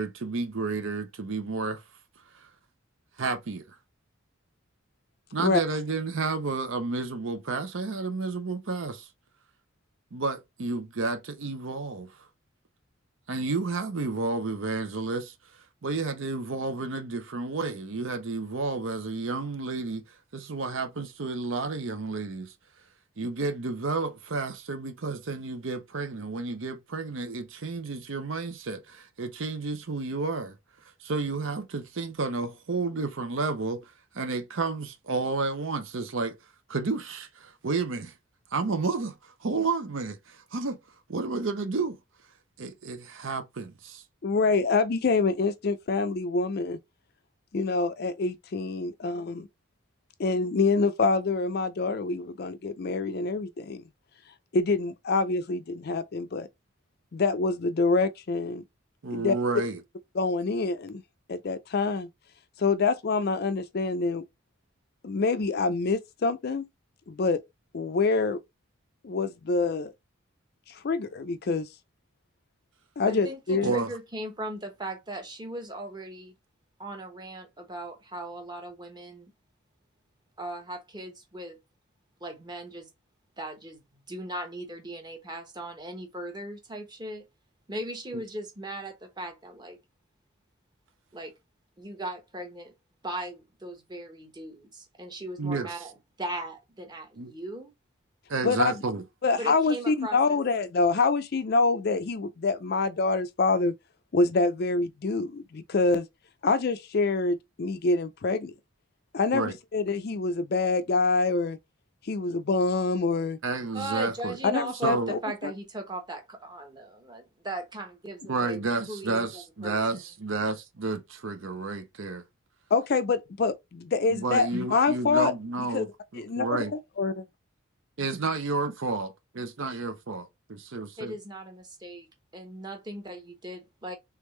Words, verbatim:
to be greater, to be more happier. Not right. that I didn't have a, a miserable past. I had a miserable past. But you've got to evolve. And you have evolved, Evangelist, but you had to evolve in a different way. You had to evolve as a young lady. This is what happens to a lot of young ladies. You get developed faster because then you get pregnant. When you get pregnant, it changes your mindset. It changes who you are. So you have to think on a whole different level, and it comes all at once. It's like, Kadoosh, wait a minute. I'm a mother. Hold on a minute. I'm, what am I going to do? It, it happens. Right. I became an instant family woman, you know, at eighteen. Um, and me and the father of my daughter, we were going to get married and everything. It didn't, obviously didn't happen, but that was the direction that right. it was going in at that time. So that's why I'm not understanding. Maybe I missed something, but where was the trigger? Because I, I just think the trigger came from the fact that she was already on a rant about how a lot of women uh, have kids with like men just that just do not need their D N A passed on any further type shit. Maybe she was just mad at the fact that like like you got pregnant by those very dudes, and she was more yes. mad at that than at you. Exactly. But, but, but how would she know that though? How would she know that he that my daughter's father was that very dude? Because I just shared me getting pregnant. I never right. said that he was a bad guy or he was a bum or exactly. Uh, I never said the fact that he took off that condom. That kind of gives right. That's that's that's that's the trigger right there. Okay, but but is but that you, my you fault? Because I didn't know right. that, or... It's not your fault. It's not your fault. It's, it's, it is not a mistake, and nothing that you did, like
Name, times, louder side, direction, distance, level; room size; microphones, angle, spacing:
voice 1, 0.0-1.8 2.3-2.5 3.2-3.6 5.3-9.1 10.1-12.1 13.3-15.3 15.8-20.0 20.3-22.5 23.2-30.5 31.0-33.8 34.1-36.4 36.7-38.1 38.5-39.1 39.4-40.8 41.1-42.0 42.6-44.0 59.0-59.8 73.6-73.9 88.1-88.2 95.4-95.8 97.2-97.3 98.3-99.0 109.3-109.5 113.4-114.3 114.8-115.1 118.3-122.2 124.1-125.9 126.1-126.7 128.0-131.1, right 3 dB, 65° right, 0.7 m, -31 dB
voice 2, 44.2-46.8 47.5-49.5 50.2-53.8 54.5-56.5 57.1-58.6 59.1-59.4 60.1-61.0 61.3-62.1 62.6-64.2 65.0-66.6 67.1-67.4 67.7-68.4 69.0-69.9 70.7-71.7 73.0-73.7 98.4-98.8 99.2-103.7 104.1-106.1 106.4-108.5 109.1-111.6 112.0-113.4 114.5-115.5 122.7-125.3 125.7-125.9 126.2-127.2, left 3 dB, 50° left, 0.4 m, -26 dB
voice 3, 73.1-76.3 76.8-79.3 80.4-81.6 82.2-82.9 83.4-87.3 87.7-89.8 91.1-91.3 91.8-92.7 93.0-95.9 96.2-97.7 99.4-100.4 113.7-120.0 131.0-132.1 132.3-134.0, right 1 dB, 20° right, 0.9 m, -38 dB
3.5 x 3.5 x 3.1 m
head